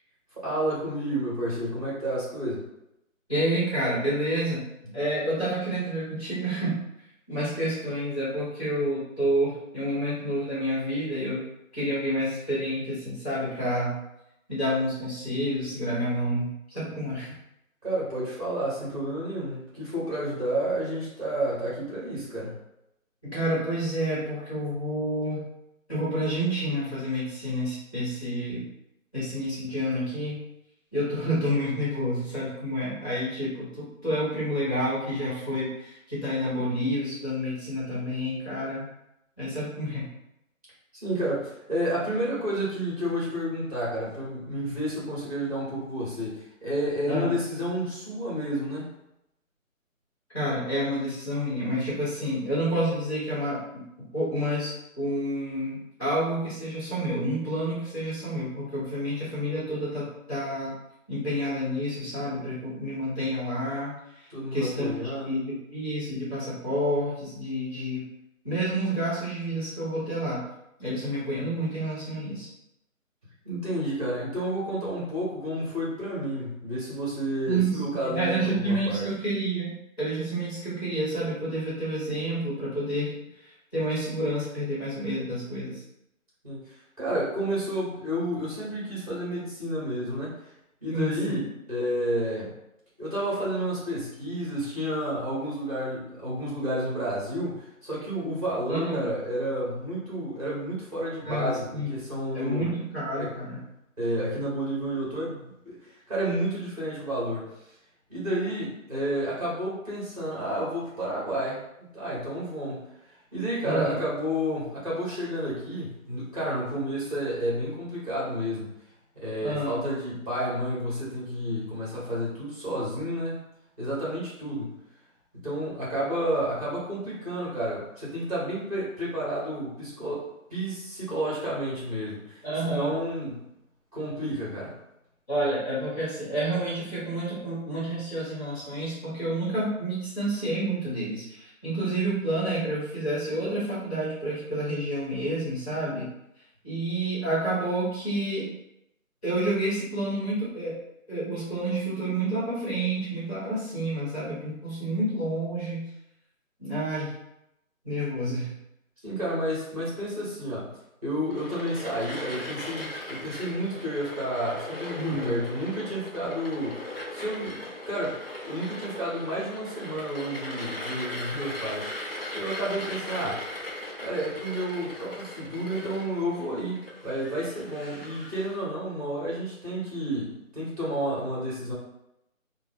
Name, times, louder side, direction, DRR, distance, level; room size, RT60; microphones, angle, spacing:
voice 1, 0.3-2.6 17.8-22.6 40.9-48.9 64.3-65.4 73.4-79.1 86.4-90.3 90.8-92.5 93.0-102.7 103.2-103.3 104.0-105.7 106.1-107.5 108.1-112.8 113.3-118.7 119.2-123.3 123.8-124.7 125.4-130.2 130.5-132.4 132.7-133.4 133.9-134.7 159.0-160.7 161.0-168.2 168.4-171.9 172.3-173.4 174.0-181.7, equal, 25° right, -7 dB, 1.2 m, -30 dB
voice 2, 3.3-4.6 4.9-6.8 7.3-11.4 11.7-14.0 14.5-17.3 23.2-25.4 25.9-28.6 29.1-30.4 30.9-38.8 39.4-40.0 47.1-47.3 50.3-53.6 54.1-60.7 61.1-63.9 64.5-68.0 68.4-70.4 70.8-72.5 77.5-79.7 80.0-83.1 83.7-85.8 90.9-91.4 98.7-99.0 101.2-101.9 102.3-103.6 113.6-114.0 119.4-119.9 132.4-132.9 135.3-146.1 146.6-148.5 149.2-150.8 151.1-155.8 156.6-157.1 157.8-158.5 164.9-165.3, right 1 dB, 25° left, -9 dB, 1.0 m, -29 dB
sound 1, 161.3-178.6, left 1 dB, 45° left, 0.5 m, -39 dB
2.8 x 2.1 x 3.6 m, 0.85 s
figure-of-eight pair, 175°, 42 cm